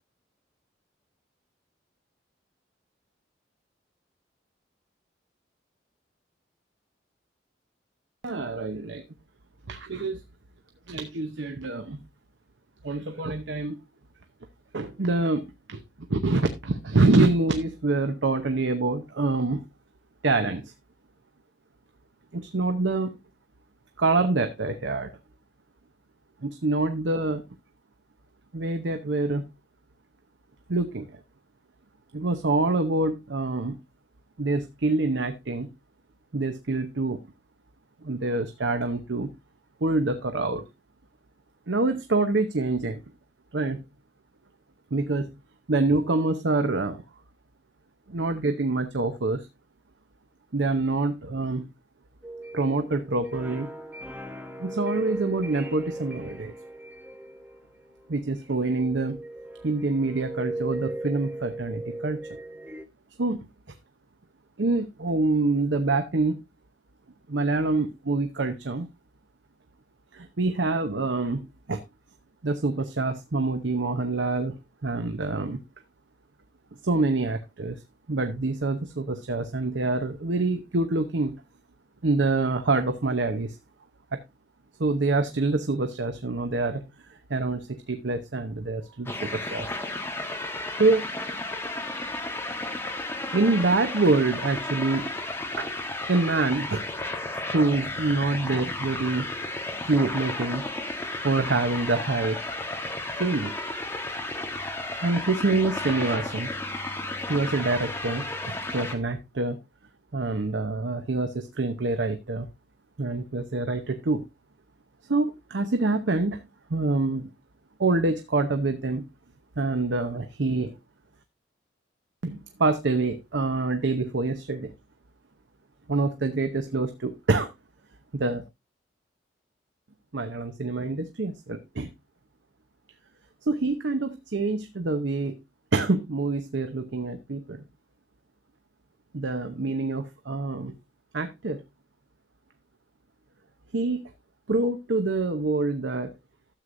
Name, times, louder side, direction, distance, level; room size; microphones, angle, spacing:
voice 1, 8.2-9.0 9.7-10.2 10.9-12.0 12.8-13.8 14.7-15.8 16.1-19.6 20.2-20.7 22.3-23.2 24.0-25.1 26.4-27.4 28.5-29.4 30.7-31.1 32.1-33.8 34.4-35.7 36.3-37.2 38.0-39.3 39.8-40.6 41.7-43.0 43.5-43.8 44.9-45.3 45.7-47.0 48.1-49.5 50.5-51.7 52.5-53.7 54.6-56.5 58.1-59.2 59.6-62.2 63.2-63.4 64.6-66.4 67.3-68.9 70.1-71.8 72.4-74.5 74.8-75.6 76.8-77.7 78.1-81.4 82.0-83.6 84.1-84.2 84.8-86.8 87.3-89.7 90.8-91.1 93.3-95.1 95.6-95.7 96.1-96.8 97.5-99.3 99.9-100.6 101.2-102.4 103.2-103.5 105.0-106.5 107.3-109.6 110.1-112.5 113.0-114.2 115.1-116.4 116.7-117.2 117.8-119.0 119.6-120.7 122.2-124.7 125.9-127.5 128.1-128.4 130.1-131.9 133.5-135.4 135.7-137.6 139.1-140.7 141.1-141.6 143.7-144.0 144.5-146.1, right 3 dB, 80° right, 0.8 m, -26 dB
dnb fx, 52.2-58.1 58.5-62.8, right 2 dB, 10° right, 1.0 m, -37 dB
sound 1, 89.1-109.0, left 2 dB, 15° left, 1.2 m, -33 dB
13.0 x 7.8 x 2.6 m
head